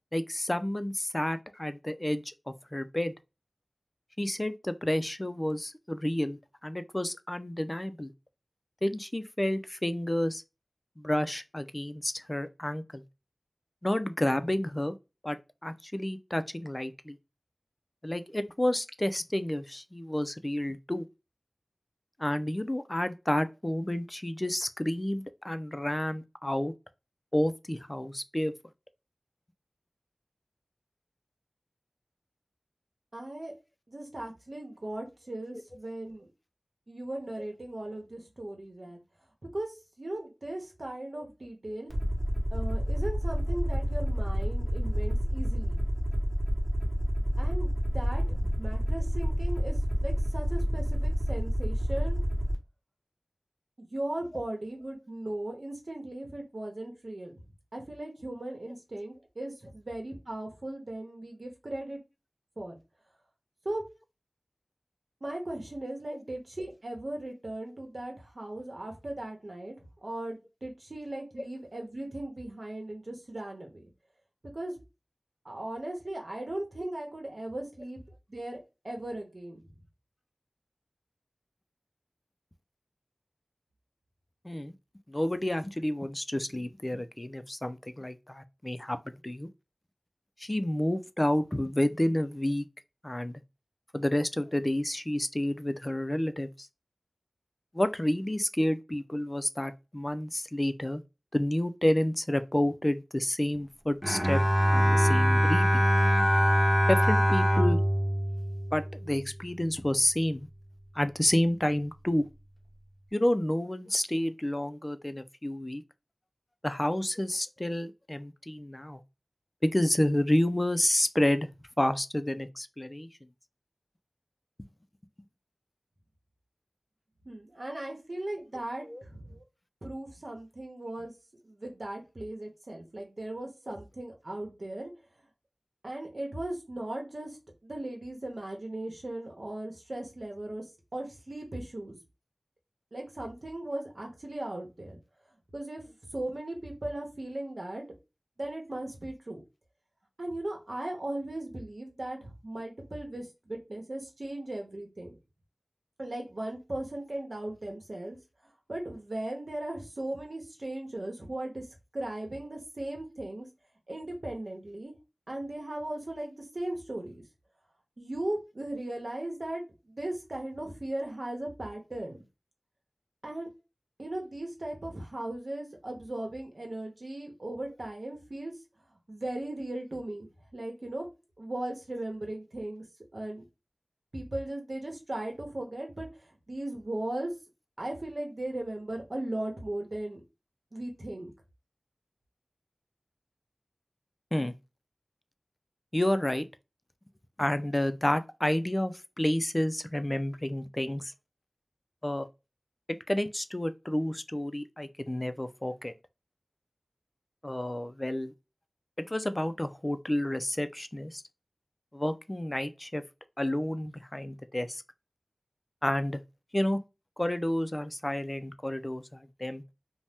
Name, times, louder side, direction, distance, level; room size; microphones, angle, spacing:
voice 1, 0.1-2.3 2.7-3.1 4.2-8.1 8.8-10.4 11.0-13.0 13.8-15.0 15.2-17.2 18.0-21.0 22.2-26.7 27.3-28.5 84.4-84.7 85.1-89.5 90.4-92.7 93.0-93.3 93.9-96.7 97.7-101.0 101.3-104.4 104.7-105.8 106.9-107.8 108.7-110.5 110.9-112.2 113.1-115.8 116.6-119.0 119.6-121.5 121.8-123.1 128.9-129.0 194.3-194.5 195.9-196.5 197.4-201.1 202.0-202.3 202.9-205.9 207.4-208.3 209.0-211.2 211.9-213.0 213.4-214.8 215.8-216.2 216.5-216.8 217.2-219.6, left 1 dB, 35° left, 0.3 m, -30 dB
voice 2, 33.1-33.5 33.9-36.3 36.9-39.0 39.5-41.9 42.5-45.8 47.4-47.7 47.9-49.8 50.0-52.2 53.8-57.4 57.7-62.0 62.6-62.8 63.6-63.8 65.2-69.7 70.0-73.9 74.5-74.7 75.4-78.0 78.3-78.6 78.8-79.6 127.2-129.4 129.8-131.1 131.4-134.9 135.8-137.4 137.6-140.6 140.9-142.0 142.9-145.0 145.5-147.8 148.4-149.4 150.2-155.1 156.0-158.2 158.7-161.6 161.9-163.5 163.9-164.9 165.3-167.2 168.0-172.2 173.2-173.5 174.0-178.5 179.1-181.1 181.4-182.8 183.1-183.4 184.1-186.1 186.5-187.3 187.8-190.2 190.7-191.3, right 1 dB, 80° right, 0.9 m, -37 dB
Aircraft, 41.9-52.6, equal, 20° right, 1.0 m, -29 dB
Bowed string instrument, 104.0-109.3, equal, 5° left, 0.7 m, -24 dB
2.7 x 2.1 x 3.3 m
wide cardioid pair, 45°, 0 cm